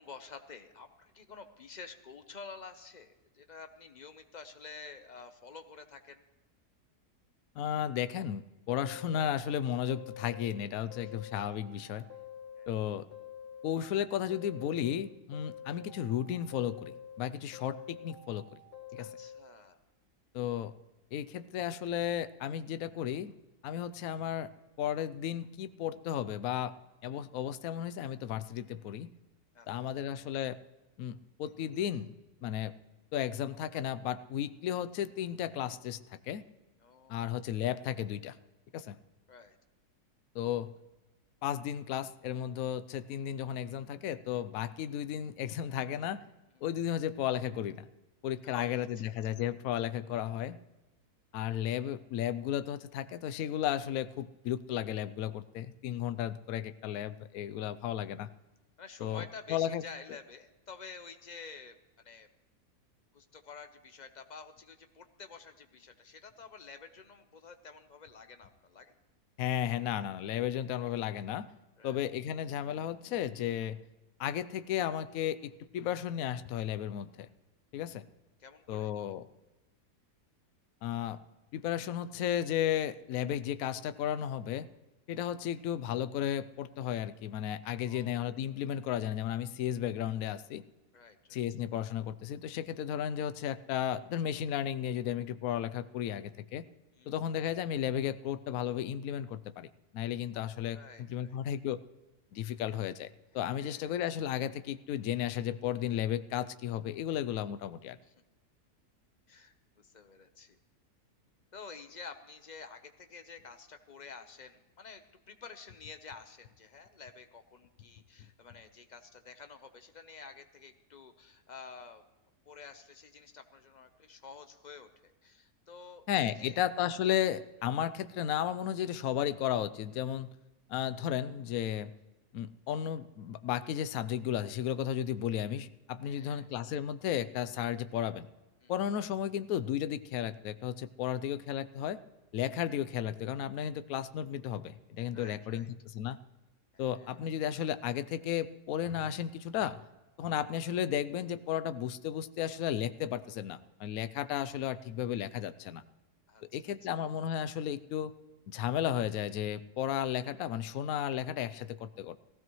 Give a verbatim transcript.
বসাতে আপনার কি কোনো বিশেষ কৌশল আছে? যেটা আপনি নিয়মিত আসলে আ ফলো করে থাকেন? আ দেখেন, পড়াশোনার আসলে মনোযোগ তো থাকেই না। এটা হচ্ছে একদম স্বাভাবিক বিষয়। তো হ্যাঁ, কৌশলের কথা যদি বলি, উম আমি কিছু রুটিন ফলো করি বা কিছু শর্ট টেকনিক ফলো করি। ঠিক আছে? আচ্ছা। তো এই ক্ষেত্রে আসলে আমি যেটা করি, আমি হচ্ছে আমার পরের দিন কি পড়তে হবে বা এব অবস্থা এমন হয়েছে আমি তো ভার্সিটিতে পড়ি। তো আচ্ছা, আমাদের আসলে উম প্রতিদিন মানে তো এক্সাম থাকে না বাট উইকলি হচ্ছে তিন টা ক্লাস টেস্ট থাকে। ও আর হচ্ছে ল্যাব থাকে দুই টা। ঠিক আছে? রাইট। তো পাঁচ দিন ক্লাস এর মধ্যে হচ্ছে তিন দিন যখন এক্সাম থাকে তো বাকি দুই দিন এক্সাম থাকে না। হুম, ওই দুই দিন হচ্ছে পড়ালেখা করি না। পরীক্ষার আগের রাতে আচ্ছা, দেখা যায় যে পড়ালেখা করা হয়। আর ল্যাব ল্যাবগুলো তো হচ্ছে থাকে তো সেগুলো আসলে খুব বিরক্ত লাগে ল্যাবগুলা করতে। তিন ঘন্টা করে একেকটা ল্যাব এগুলা ভালো লাগে না। মানে তো সময়টা বেশি পড়ালেখা যায় ক্ষেত্রে ল্যাবে। তবে ওই যে মানে মুখস্থ করার যে বিষয়টা বা হচ্ছে গিয়ে ওই যে পড়তে বসার যে বিষয়টা সেটা তো আবার ল্যাবের জন্য বোধহয় তেমন ভাবে লাগে না আপনার, লাগে? হ্যাঁ, হ্যাঁ। না, না, না। ল্যাবের জন্য তেমনভাবে লাগে না। তবে রাইট। এখানে ঝামেলা হচ্ছে যে আগে থেকে আমাকে একটু প্রিপারেশন নিয়ে আসতে হয় ল্যাবের মধ্যে। ঠিক আছে? কেমন তো করে? আ প্রিপারেশন হচ্ছে যে ল্যাবে যে কাজটা করানো হবে, সেটা হচ্ছে একটু ভালো করে পড়তে হয় আরকি। মানে আগে জেনে ও হয়তো ইমপ্লিমেন্ট করা যায় না। যেমন আমি সিএস ব্যাকগ্রাউন্ডে আছি। Right, right. সিএস নিয়ে পড়াশোনা করতেছি। তো সেক্ষেত্রে ধরেন যে হচ্ছে একটা ধরেন মেশিন লার্নিং নিয়ে যদি আমি একটু পড়ালেখা করি আগে থেকে, তো হুম, তখন দেখা যায় যে আমি ল্যাবে গিয়ে কোডটা ভালোভাবে ইমপ্লিমেন্ট করতে পারি। নাইলে কিন্তু আসলে রাইট, ইমপ্লিমেন্ট রাইট। করাটা একটু ডিফিকাল্ট হয়ে যায়। তো আমি চেষ্টা হ্যাঁ। করি আসলে আগে থেকে একটু জেনে আসা যে পরদিন ল্যাবে কাজ কি হবে এগুলা, এগুলা মোটামুটি আরকি। বুঝতে পেরেছি। তো এই যে আপনি যে আগে থেকে যে কাজটা করে আসেন, মানে একটু প্রিপারেশন নিয়ে যে আসেন যে হ্যাঁ, ল্যাবে কখন কি মানে যে কাজটা দেখানো হবে সেটা নিয়ে আগে থেকে একটু আ পড়ে আসলে সেই জিনিসটা আপনার জন্য অনেকটাই সহজ হয়ে ওঠে। তো হ্যাঁ, এই যে এটা তো আসলে আমার ক্ষেত্রে না, আমার মনে হয় যে এটা সবারই করা উচিত। যেমন আ ধরেন যে উম অন্য বা বাকি যে সাবজেক্ট গুলো আছে সেগুলোর কথা যদি বলি আমি, আপনি যদি ধরেন হ্যাঁ, ক্লাসের মধ্যে একটা স্যার যে পড়াবেন, হুম, পড়ানোর সময় কিন্তু দুই টা দিক খেয়াল রাখতে হয়। একটা হচ্ছে পড়ার দিকেও খেয়াল রাখতে হয়, লেখার দিকেও খেয়াল রাখতে হয়। কারণ আপনার কিন্তু ক্লাস নোট নিতে হবে। এটা কিন্তু রাইট, রেকর্ডিং রাইট। থাকতেছে না। তো হ্যাঁ, আপনি যদি আসলে আগে থেকে পড়ে না আসেন কিছুটা, তখন আপনি আসলে দেখবেন যে পড়াটা বুঝতে, বুঝতে আসলে আর লেখতে পারতেছেন না। মানে লেখাটা আসলে আর ঠিকভাবে লেখা যাচ্ছে না। তো আচ্ছা, এক্ষেত্রে আচ্ছা। আমার মনে হয় আসলে একটু ঝামেলা হয়ে যায় যে পড়া আর লেখাটা মানে শোনা আর লেখাটা একসাথে করতে, করতে।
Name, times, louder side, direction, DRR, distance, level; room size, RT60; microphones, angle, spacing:
voice 1, 0.0-6.2 11.0-11.1 12.6-12.7 19.0-19.8 29.5-29.7 36.8-37.3 39.3-39.6 46.5-46.6 48.4-49.1 58.8-62.3 63.1-68.9 71.8-72.1 78.4-78.9 87.8-88.2 90.9-91.4 96.9-97.1 100.7-101.4 103.6-104.0 108.0-108.1 109.3-110.6 111.5-122.0 122.5-126.0 126.4-126.6 136.0-136.5 138.6-138.7 145.1-145.7 146.7-147.2 156.3-156.4, left 5 dB, 35° left, 7 dB, 0.8 m, -50 dB
voice 2, 7.6-12.0 12.7-13.1 13.6-18.6 18.9-19.1 20.3-20.7 21.1-23.3 23.6-24.5 24.8-26.7 27.0-29.1 29.7-30.6 31.0-32.1 32.4-32.7 33.1-36.4 37.1-38.4 38.7-39.0 40.3-40.7 41.4-46.2 46.6-47.9 48.2-50.6 51.3-58.3 59.0-59.2 59.5-59.8 69.4-71.5 71.8-73.8 74.2-77.3 77.7-78.0 78.7-79.3 80.8-81.2 81.5-84.7 85.1-90.6 91.3-96.7 97.1-99.7 99.9-101.8 102.3-103.1 103.3-108.0 126.1-130.3 130.7-131.9 132.3-138.3 138.7-142.0 142.3-146.2 146.8-149.8 150.2-155.8 156.5-158.1 158.5-162.2, left 10 dB, 70° left, 13 dB, 1.0 m, -34 dB
sound 1, 8.7-10.6 10.9-12.8 13.1-15.0 15.3-17.2 17.5-19.4, left 8 dB, 85° left, 2.8 m, -48 dB
18.0 x 16.0 x 3.1 m, 1.1 s
omnidirectional pair, 1.7 m